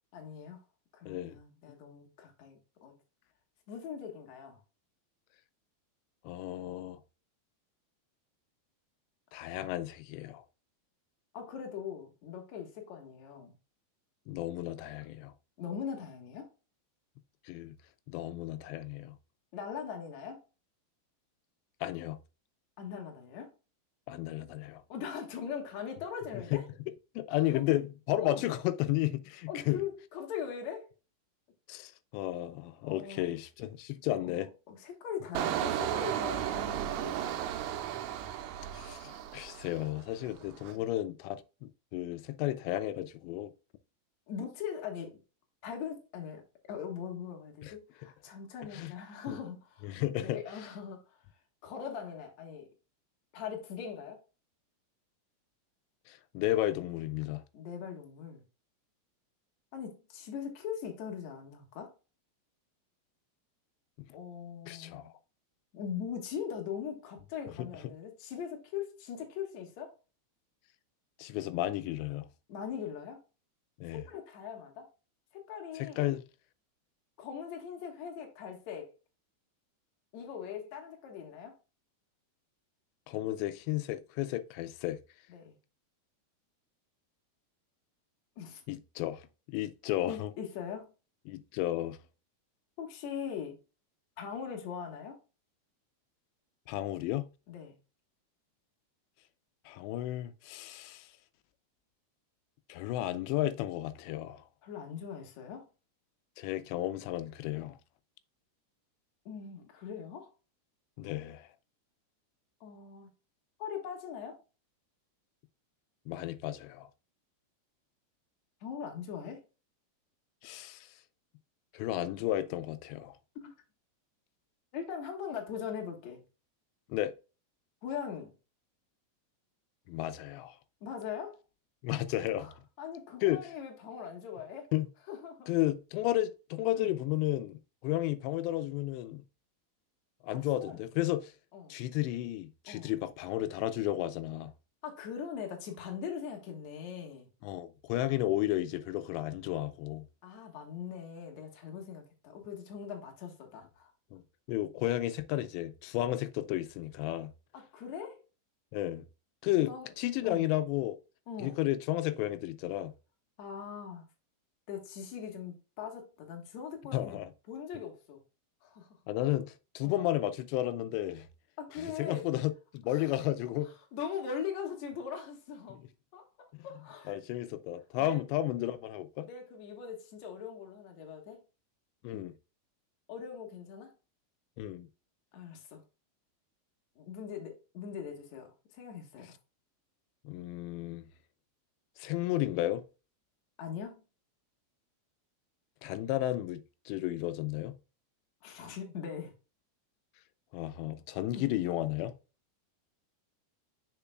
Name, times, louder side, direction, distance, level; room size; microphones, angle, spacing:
voice 1, 0.1-0.6 0.9-2.9 3.7-4.6 11.3-13.5 15.6-16.5 19.5-20.4 22.8-23.5 24.9-26.6 27.3-27.6 28.2-28.5 29.5-30.9 32.8-33.3 34.3-37.4 40.7-40.9 44.3-45.2 45.6-46.4 46.7-49.9 50.2-51.0 51.6-52.7 53.3-54.2 57.5-58.4 59.7-61.9 64.1-65.1 65.7-69.9 72.5-73.2 73.9-74.9 75.3-76.1 77.2-78.9 80.1-81.5 85.3-85.6 88.4-88.6 90.1-90.9 92.8-93.6 94.2-95.2 97.5-97.8 104.6-105.6 109.3-110.3 112.6-113.1 113.6-114.4 118.6-119.4 123.4-123.5 124.7-126.2 127.8-128.3 130.8-131.4 132.4-134.7 135.1-135.5 136.7-136.9 140.3-140.8 141.5-141.7 142.7-142.9 144.8-147.3 150.2-153.9 157.5-158.2 159.5-159.9 160.2-160.5 161.3-161.6 163.4-164.1 164.7-167.2 167.5-168.2 168.6-169.0 169.8-170.0 171.6-172.3 172.9-173.1 173.9-175.8 176.1-177.2 178.0-178.2 179.2-181.4 183.1-183.9 185.3-185.8 187.0-189.3 193.6-194.0 198.4-199.3 201.3-201.5, left 7 dB, 55° left, 2.2 m, -41 dB
voice 2, 1.0-1.4 6.2-7.0 9.3-10.4 14.3-15.3 17.5-17.7 18.1-19.2 21.8-22.2 24.1-24.8 26.3-26.6 27.2-29.8 31.7-34.5 38.7-43.5 47.6-47.7 48.7-48.9 49.3-49.4 49.8-50.4 56.1-57.4 64.7-65.0 67.6-67.7 71.2-72.3 73.8-74.0 75.8-76.2 83.1-85.0 88.7-90.3 91.3-92.0 96.7-97.3 99.7-101.1 102.7-104.4 106.4-107.8 111.0-111.5 116.1-116.9 120.4-120.9 121.7-123.2 126.9-127.1 129.9-130.6 131.8-132.5 133.2-133.4 134.7-134.9 135.5-139.2 140.2-141.3 141.7-144.5 147.4-150.1 154.1-154.2 154.5-157.3 158.7-159.1 159.4-161.0 161.4-162.9 166.9-167.3 169.1-171.3 171.7-173.7 175.7-175.9 176.6-176.7 177.1-179.3 182.0-182.3 184.6-184.9 190.3-191.0 192.0-192.8 195.8-197.8 200.5-202.1, left 15 dB, 90° left, 2.8 m, -33 dB
Engine, 35.4-40.0 40.4-40.7, right 11 dB, 90° right, 2.8 m, -34 dB
6.9 x 6.5 x 2.3 m
omnidirectional pair, 4.9 m